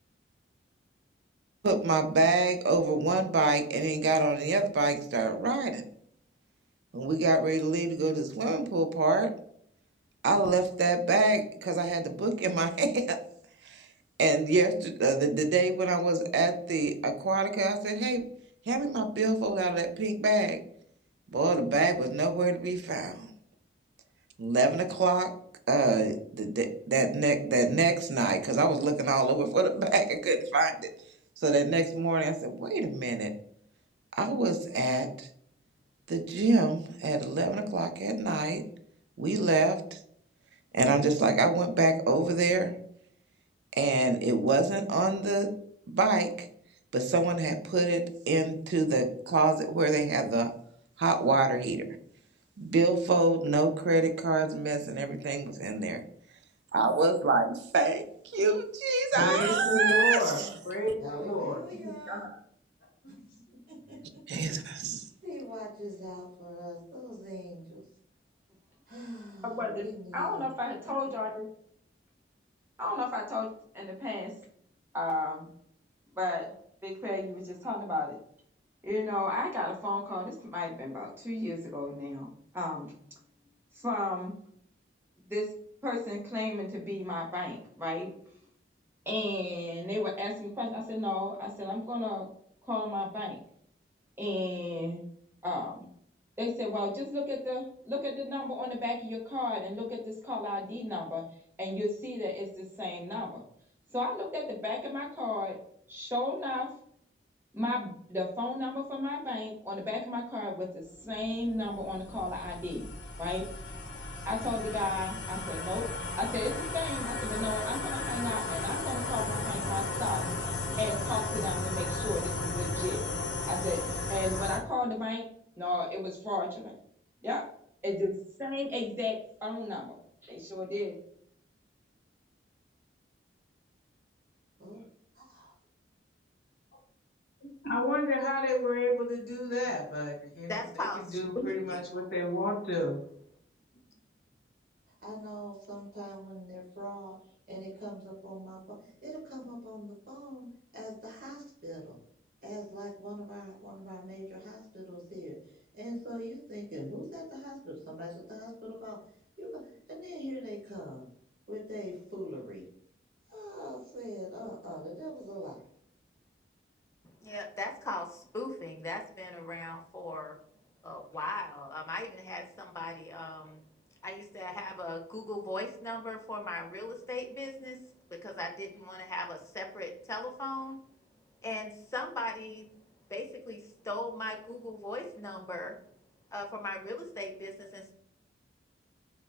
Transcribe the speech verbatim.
Put my bag over one bike and then got on the other bike and started riding. When we got ready to leave to go to the swimming pool part, I left that bag because I had the book in my hand. And yesterday, uh, the, the day when I was at the Aquatica, I said, hey, hand me my billfold out of that pink bag. Boy, the bag was nowhere to be found. eleven o'clock uh, the, the, that, ne that next night, because I was looking all over for the bag, I couldn't find it. So that next morning, I said, wait a minute. I was at the gym at eleven o'clock at night. We left, and I'm just like, I went back over there, and it wasn't on the bike, but someone had put it into the closet where they have the hot water heater. Billfold, no credit cards missing, everything was in there. I was like, thank you, Jesus. Praise the Lord. Praise the Lord. Jesus. He watches out for us, those angels. Oh, but the, I don't know if I had told y'all this. I don't know if I told in the past, um, but Big Fair, you was just talking about it. You know, I got a phone call, this might have been about two years ago now, um, from this person claiming to be my bank, right? And they were asking questions. I said, no. I said, I'm going to call my bank. And um, they said, well, just look at the look at the number on the back of your card and look at this call I D number, and you'll see that it's the same number. So I looked at the back of my card. Sure enough, my the phone number for my bank on the back of my card was the same number on the caller I D, right? I told the guy, I said, nope. I said, it's the same. I said, but no, I'm going to hang out and I'm going to call my bank myself and talk to them to make sure this is legit. I said, and when I called the bank, no, it was fraudulent. Yeah, it's the same exact phone number. They sure did. I wonder how they were able to do that, but you know, That's they possible. can do pretty much what they want to. I know sometimes when they're fraud and it comes up on my phone, it'll come up on the phone as the hospital, as like one of our one of our major hospitals here. And so you're thinking, who's at the hospital? Somebody's at the hospital call. You go, and then here they come with their foolery. Oh, I said, uh-uh, the devil's a lie. Yeah, that's called spoofing. That's been around for a while. Um, I even had somebody, um, I used to have a Google Voice number for my real estate business because I didn't want to have a separate telephone. And somebody basically stole my Google Voice number uh, for my real estate business and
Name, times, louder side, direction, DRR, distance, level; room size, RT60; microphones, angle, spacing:
voice 1, 1.6-5.8 6.9-9.3 10.2-13.2 14.2-18.2 18.7-20.6 21.3-23.3 24.4-25.3 25.7-30.9 31.4-33.3 34.2-35.3 36.1-38.6 39.2-40.0 40.7-42.7 43.8-45.5 45.9-46.3 46.9-50.5 51.0-51.9 52.6-56.0 56.7-58.0 58.3-60.5 64.3-65.0, right 3 dB, 70° right, 9 dB, 0.4 m, -26 dB
voice 2, 59.2-60.4 60.6-61.6 63.2-63.3 137.6-140.5 141.1-143.0, left 1 dB, 55° left, -3 dB, 1.0 m, -30 dB
voice 3, 61.0-62.2 63.1-63.2 63.7-64.4 65.2-67.9 68.9-70.4 134.6-134.8 135.3-135.5 144.9-147.2 147.5-150.5 150.7-152.0 152.4-159.0 159.4-161.1 161.5-162.7 163.3-165.6, equal, 50° right, -4 dB, 0.9 m, -42 dB
voice 4, 62.1-62.4 69.4-69.8 70.1-71.4 72.8-73.5 73.7-74.3 74.9-75.5 76.1-76.4 76.8-78.2 78.8-82.9 83.7-84.4 85.3-85.4 85.8-88.1 89.1-92.2 92.7-93.4 94.2-95.0 95.4-95.9 96.4-101.2 101.6-103.4 103.9-105.6 105.9-106.7 107.5-112.9 113.2-113.4 114.2-115.8 116.1-120.2 120.8-123.0 123.5-123.8 124.1-125.3 125.6-126.7 127.2-127.4 127.8-128.1 128.4-129.2 129.4-130.9, left 2 dB, 10° right, -2 dB, 0.7 m, -34 dB
sound 1, 111.1-124.6, left 2 dB, 75° left, 0.6 m, -35 dB
voice 5, 140.5-141.8 167.2-170.4 170.8-173.6 174.0-177.8 178.2-180.8 181.4-182.7 183.1-185.8 186.3-187.9, left 2 dB, 15° left, 2 dB, 0.4 m, -39 dB
3.6 x 2.1 x 2.5 m, 0.65 s
head